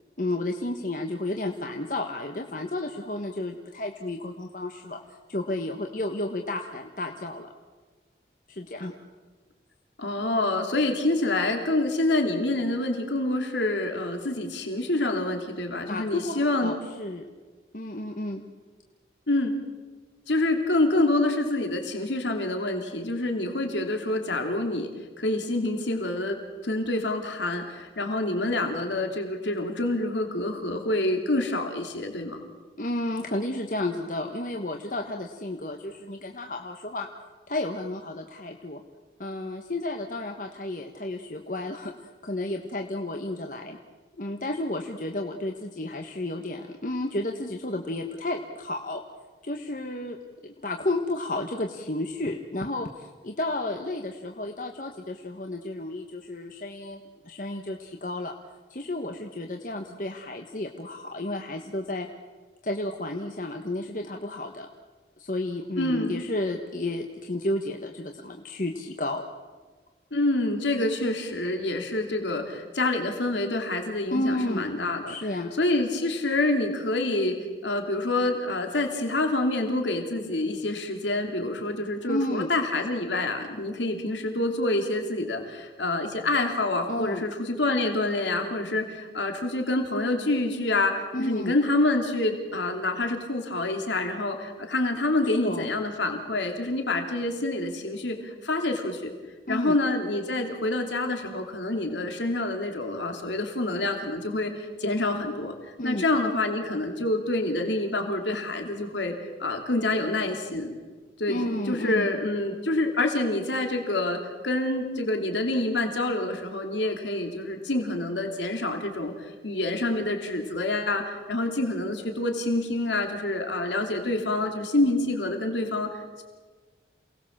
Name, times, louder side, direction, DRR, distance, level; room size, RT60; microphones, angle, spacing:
voice 1, 0.2-5.0 5.3-7.5 8.5-8.9 15.9-17.3 17.7-18.4 32.8-37.1 37.5-38.8 39.2-41.9 42.2-43.8 44.2-49.0 49.4-50.2 50.4-58.3 58.7-62.1 62.6-64.7 65.2-69.2 74.1-74.7 75.1-75.5 82.1-82.5 86.9-87.2 91.1-91.6 95.2-95.7 99.5-99.7 105.8-106.0 111.3-112.1, left 1 dB, 50° left, 3 dB, 1.4 m, -32 dB
voice 2, 10.0-16.7 19.3-19.5 20.3-24.9 25.2-32.4 65.8-66.2 70.1-75.1 75.6-77.4 77.6-99.1 99.5-109.1 109.4-110.8 111.2-126.2, left 2 dB, 90° left, 4 dB, 2.9 m, -27 dB
28.5 x 19.5 x 7.4 m, 1.4 s
head